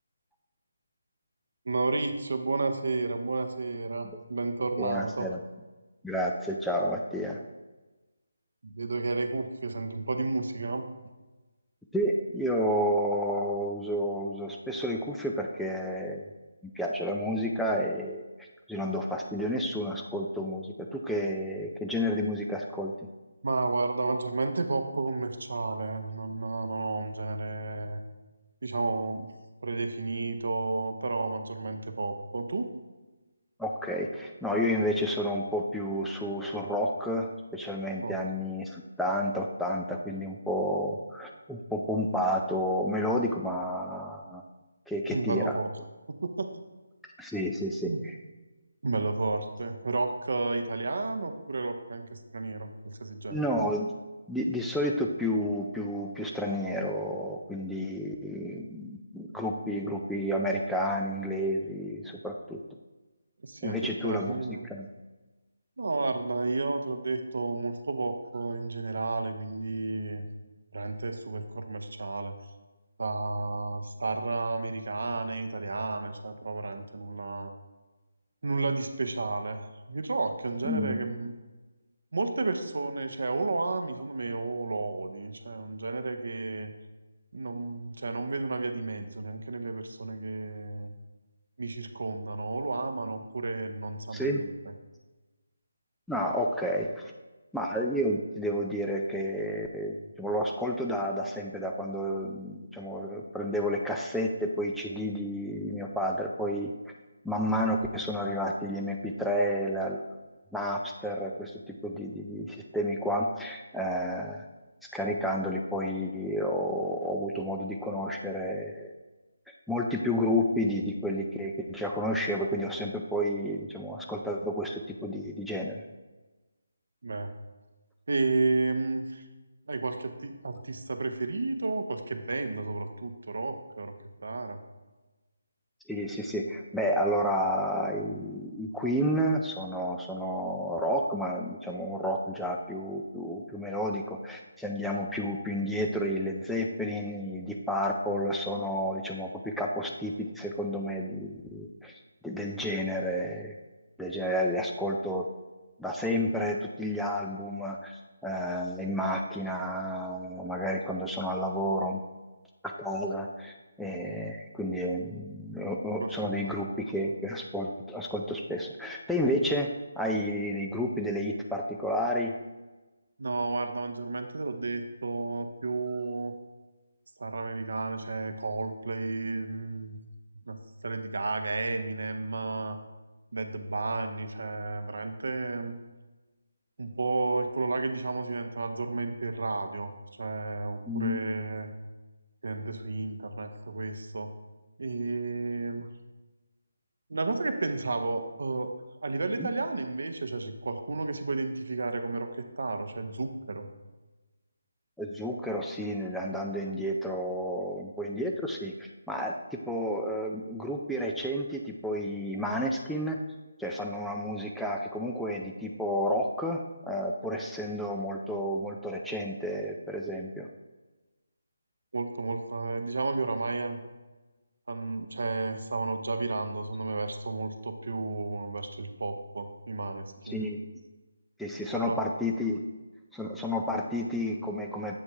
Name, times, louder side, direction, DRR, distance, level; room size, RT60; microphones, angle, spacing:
voice 1, 1.7-5.3 8.6-10.9 23.4-28.0 28.6-29.3 29.6-32.7 38.0-38.1 45.1-45.7 46.1-46.5 47.9-48.0 48.8-53.4 63.4-64.7 65.8-70.3 70.7-72.4 73.0-77.5 78.4-81.3 82.1-86.7 87.3-90.9 91.6-94.5 127.0-127.3 128.1-129.2 129.7-134.6 166.0-166.3 173.2-176.3 177.2-180.0 180.5-182.8 183.3-185.8 186.8-191.7 192.4-194.3 194.8-195.9 197.1-198.7 199.0-203.7 221.9-223.8 224.7-230.5 231.7-232.0, right 3 dB, 65° right, 8 dB, 0.6 m, -32 dB
voice 2, 4.8-5.4 6.0-7.4 11.9-16.2 16.8-22.9 33.6-44.4 44.9-45.5 47.2-48.1 53.3-53.9 54.3-62.6 63.6-64.9 80.6-80.9 94.1-94.4 96.1-97.1 97.5-106.7 107.2-110.0 110.5-114.4 114.9-118.9 119.7-125.8 135.9-153.5 154.0-155.3 155.8-157.9 158.2-162.0 162.6-172.3 190.9-191.2 199.4-199.5 205.0-213.2 213.6-220.5 230.3-230.6 231.4-232.6 233.1-234.9, equal, ahead, 0 dB, 0.3 m, -31 dB
7.4 x 3.4 x 4.3 m, 1.2 s
figure-of-eight pair, 155°, 0 cm